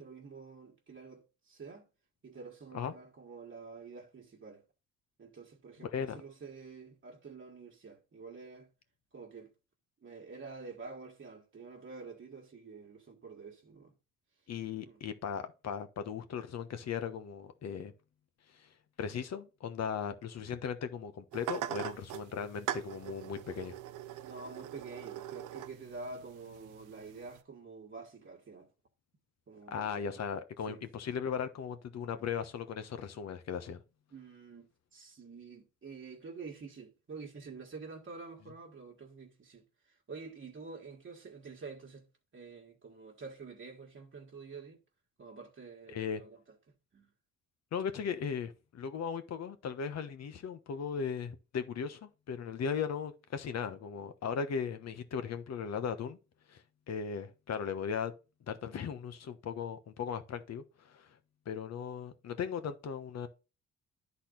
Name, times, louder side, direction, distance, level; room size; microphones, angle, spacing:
voice 1, 0.0-1.9 2.2-4.6 5.2-8.7 9.1-9.5 10.0-13.9 14.8-15.0 24.2-28.7 29.5-30.2 30.7-30.8 32.0-32.3 34.1-42.1 42.3-44.8 45.2-46.4 46.9-47.1, right 4 dB, 40° right, 1.7 m, -48 dB
voice 2, 5.8-6.2 14.5-17.9 18.5-18.7 19.0-23.8 29.7-33.8 45.9-46.2 47.7-56.2 56.5-56.6 56.9-58.1 58.5-61.2 61.4-63.3, left 7 dB, 60° left, 1.2 m, -37 dB
sound 1, 21.3-27.4, right 12 dB, 85° right, 0.6 m, -42 dB
10.5 x 4.1 x 4.0 m
cardioid pair, 90°, 30 cm